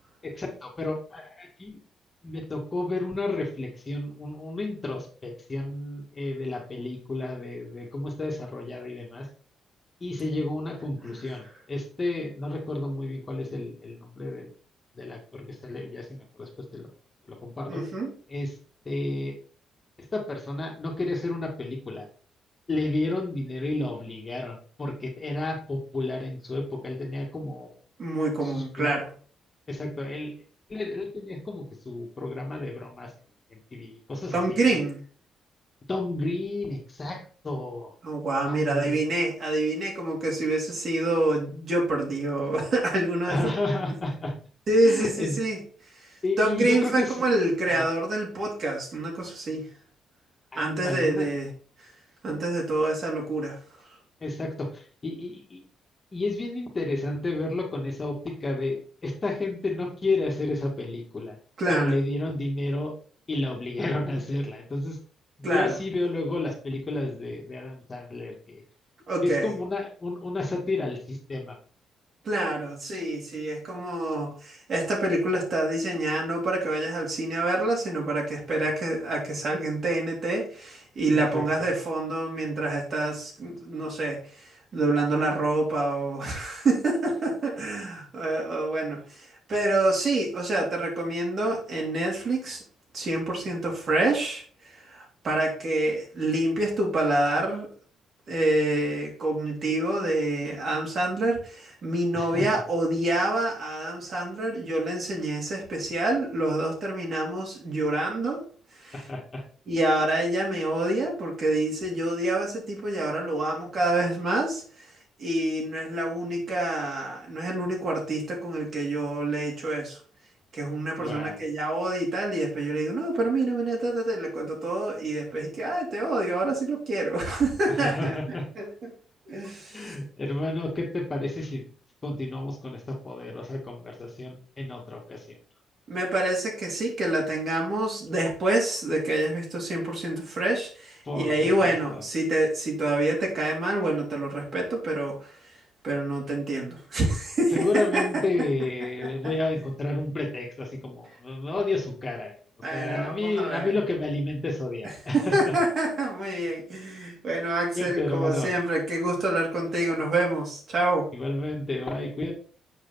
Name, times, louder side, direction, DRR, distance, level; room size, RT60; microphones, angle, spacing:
voice 1, 0.2-1.8 2.2-9.3 10.0-14.5 15.0-16.9 17.3-17.8 18.3-18.5 18.9-19.4 20.0-22.1 22.7-27.7 28.4-28.9 29.7-30.3 30.7-33.1 33.5-34.6 35.9-37.9 38.5-39.0 43.3-44.4 44.8-45.4 46.2-47.1 47.7-47.9 50.5-51.3 54.2-55.6 56.1-61.4 61.7-62.9 63.3-65.0 65.5-68.6 69.2-71.6 81.3-81.7 102.2-102.6 108.9-109.4 121.0-121.4 127.7-128.5 129.7-131.6 132.0-135.4 141.0-142.0 147.5-152.4 152.7-155.6 157.8-158.5 161.1-162.3, left 2 dB, 30° left, 0 dB, 2.3 m, -31 dB
voice 2, 17.7-18.2 28.0-29.1 34.3-35.0 38.0-43.5 44.7-45.6 46.4-49.7 50.5-51.5 52.2-53.6 61.6-62.0 65.4-65.7 69.1-69.5 72.2-84.2 84.7-92.6 92.9-94.4 94.8-97.7 98.3-108.4 108.8-109.0 109.7-114.6 115.2-120.0 120.5-128.9 129.2-129.9 135.9-145.3 145.8-148.2 149.0-149.3 152.6-153.7 155.1-161.1, right 2 dB, 50° right, -1 dB, 3.4 m, -27 dB
7.4 x 5.0 x 4.2 m, 0.42 s
cardioid pair, 90°, 0 cm